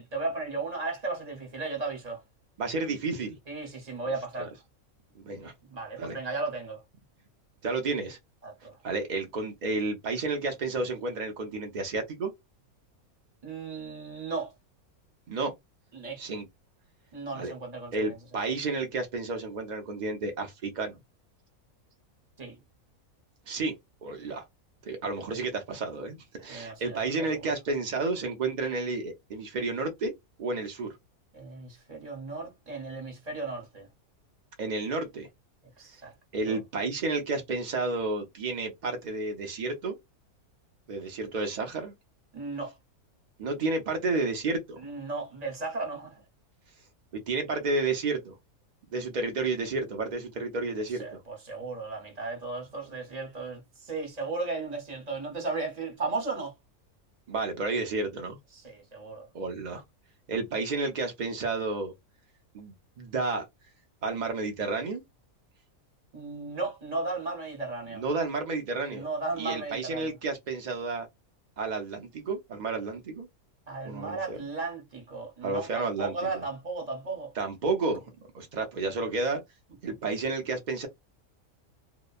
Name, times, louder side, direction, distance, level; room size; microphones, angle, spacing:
voice 1, 0.0-2.2 3.5-4.5 5.6-6.8 8.4-8.8 13.4-14.5 15.9-16.2 17.1-18.1 22.4-22.6 24.8-24.9 26.5-27.3 31.3-33.9 35.8-36.1 36.5-36.6 42.3-42.7 44.8-46.2 50.9-56.5 58.5-59.3 66.1-68.0 68.9-70.1 73.7-77.3 79.9-80.0, right 3 dB, 35° right, 0.8 m, -35 dB
voice 2, 2.6-3.4 4.4-4.5 5.2-5.5 6.0-6.2 7.6-8.2 8.8-12.3 15.3-15.5 16.2-16.5 17.3-17.5 17.9-21.0 23.5-23.7 24.0-24.4 24.8-30.1 30.4-30.9 34.6-35.3 36.3-40.0 40.9-41.9 43.4-44.8 47.1-48.4 48.9-51.0 57.3-58.4 59.3-59.8 60.3-61.9 62.5-63.5 64.0-65.0 67.8-69.0 69.4-71.1 71.6-73.3 73.8-74.4 75.4-76.4 77.3-79.4 79.8-80.9, right 3 dB, 90° right, 0.4 m, -31 dB
2.8 x 2.1 x 2.4 m
omnidirectional pair, 1.5 m